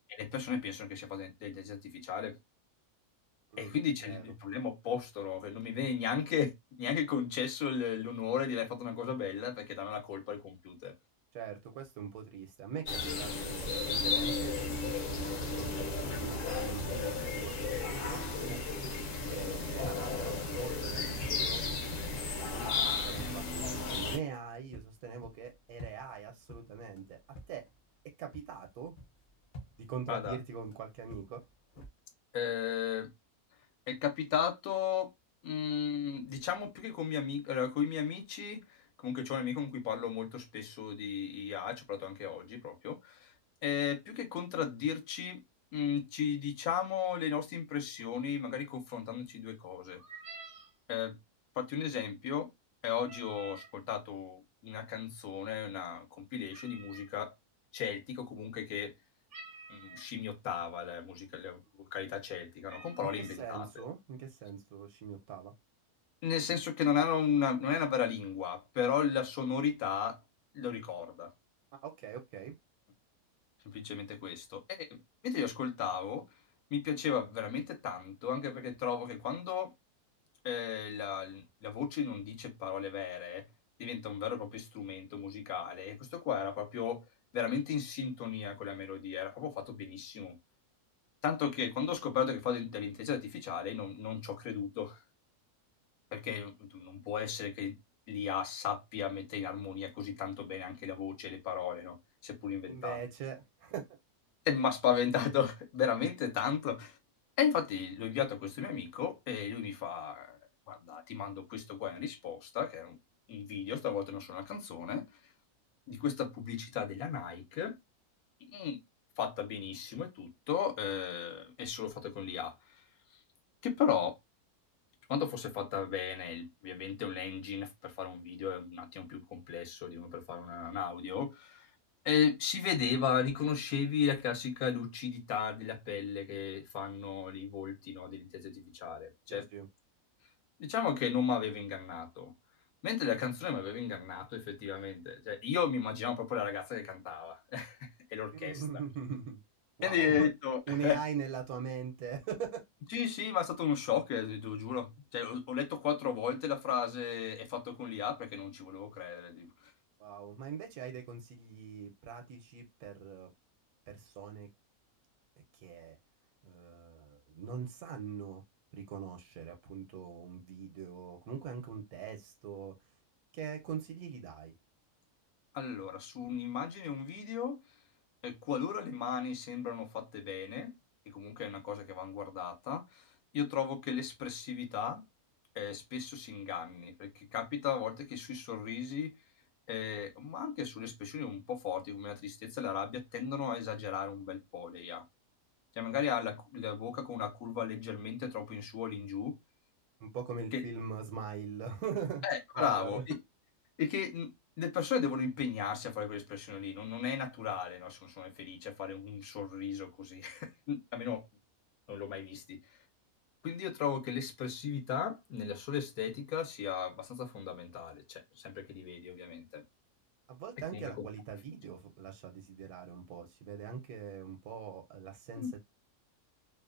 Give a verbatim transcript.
E le persone pensano che sia base intelligenza artificiale. E Mh, quindi c'è il il vero. problema opposto, no, che non mi viene neanche neanche concesso l l'onore di aver fatto una cosa bella, perché danno la colpa al computer. Certo, questo è un po' triste. A me capita che recentemente sto utilizzando ChatGPT e ho molte informazioni e mi fa: "Ma non è A I?" Io sostenevo che era A I assolutamente. A te è capitato di Guarda contraddirti con qualche amico? Ehm, è capitato, mhmm, diciamo più che con miei ami allora coi miei amici, comunque c'ho un amico con cui parlo molto spesso di I A, ci ho parlato anche oggi proprio, ehm, più che contraddirci, mhmm, ci diciamo le nostre impressioni, magari confrontandoci due cose. Ehm, fatti un esempio, ehm, oggi ho ascoltato una canzone, una compilation di musica celtica o comunque che, mhmm, scimmiottava la musica la vocalità celtica, no, con In parole che inventate. senso? In che senso scimmiottava? Nel senso che non hanno una non è una vera lingua, però la sonorità lo ricorda. Ah, okay, okay. Semplicemente questo. E mentre io ascoltavo, mi piaceva veramente tanto, anche perché trovo che quando, ehm, la l la voce non dice parole vere, diventa un vero e proprio strumento musicale, e questo qua era proprio veramente in sintonia con la melodia, era proprio fatto benissimo. Tanto che quando ho scoperto che fa de dell'intelligenza artificiale non non c'ho creduto. Perché, mhmm, tu non può essere che l'I A sappia mettere in armonia così tanto bene anche la voce e le parole, no, seppur inventate. Invece E m'ha spaventato veramente tanto. E infatti l'ho inviato a questo mio amico e lui mi fa: "Guarda, ti mando questo qua in risposta", che è un un video, stavolta non solo una canzone, di questa pubblicità della Nike, mhmm, fatta benissimo e tutto, ehm, e solo fatta con l'I A. Che però, quanto fosse fatta bene, il ovviamente un engine f per fare un video è un attimo più complesso di uno per fare una un audio, ehm, si vedeva, riconoscevi la classica lucidità della pelle che fanno i volti, no, dell'intelligenza artificiale. sì, Cioè, sì. diciamo che non m'aveva ingannato, mentre la canzone m'aveva ingannato effettivamente. Cioè, io mi immaginavo proprio la ragazza che cantava e l'orchestra. Quindi ho Wow, detto un A I nella tua mente. sì, sì, ma è stato uno shock, eh, te lo giuro. Cioè, ho ho letto quattro volte la frase "è fatto con l'I A" perché non ci volevo credere, dico. Wow, ma invece hai dei consigli pratici per persone che eh, non sanno riconoscere appunto un video, comunque anche un testo? Che consigli gli dai? Allora, su un'immagine o un video, ehm, qualora le mani sembrano fatte bene, che comunque è una cosa che van guardata, io trovo che l'espressività, ehm, spesso si inganni, perché capita a volte che sui sorrisi, ehm, ma anche sulle espressioni un po' forti come la tristezza e la rabbia, tendono a esagerare un bel po' le I A. Cioè magari ha la cu la bocca con una curva leggermente troppo in su o all'ingiù, Un po' come il che film Smile. eh, bravo, Marvel. e e che, mhmm, le persone devono impegnarsi a fare quell'espressione lì, non non è naturale, no, se non sono felice a fare un sorriso così, almeno non l'ho mai visti. Quindi io trovo che l'espressività nella sola estetica sia abbastanza fondamentale, cioè sempre che li vedi ovviamente. A volte E anche comunque la qualità video f- lascia a desiderare un po', si vede anche un po' l'assenza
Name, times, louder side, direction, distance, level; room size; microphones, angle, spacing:
voice 1, 0.2-2.4 3.6-6.5 6.8-10.9 30.1-30.4 32.3-33.1 33.9-35.1 35.4-43.3 43.6-45.4 45.7-50.0 50.9-51.2 51.6-52.5 52.8-57.3 57.7-58.9 59.7-63.8 66.2-70.2 70.5-71.3 73.7-75.0 75.2-76.2 76.7-79.7 80.4-83.4 83.8-87.0 87.3-90.4 91.2-95.0 96.1-97.8 98.1-102.0 102.2-103.0 104.5-107.0 107.4-110.4 110.7-113.0 113.3-115.0 115.9-117.7 118.5-118.8 119.2-122.8 123.6-124.1 125.1-131.7 132.0-139.5 140.6-142.3 142.8-148.6 149.8-151.0 152.9-159.5 175.5-177.6 178.2-180.7 181.1-183.0 183.3-185.0 185.6-189.1 189.7-195.0 195.8-199.3 200.5-200.6 202.2-203.0 203.8-204.3 204.6-211.2 211.9-212.6 213.4-219.6 220.7-220.8 225.4-225.5, left 8 dB, 85° left, 1.1 m, -35 dB
voice 2, 11.3-18.6 19.3-21.6 22.0-27.2 27.5-27.7 28.0-28.9 29.8-31.4 63.2-65.5 71.8-72.6 102.7-103.9 139.3-139.7 148.3-149.4 149.8-150.3 150.7-152.6 160.0-163.3 163.9-164.5 165.5-166.0 166.4-168.4 168.7-172.7 173.3-174.5 200.0-202.2 202.5-203.0 220.3-225.6, right 7 dB, 80° right, 1.1 m, -42 dB
sound 1, 12.9-24.2, left 4 dB, 65° left, 1.0 m, -34 dB
sound 2, 17.7-28.0 28.3-31.9, equal, 50° left, 0.6 m, -52 dB
Cat Mew Compilation, 49.9-50.7 52.9-53.8 56.5-57.1 59.3-60.1 60.9-61.0 61.4-61.7 62.2-62.3 62.7-63.4, right 4 dB, 50° right, 0.6 m, -50 dB
2.7 x 2.0 x 2.3 m
omnidirectional pair, 1.5 m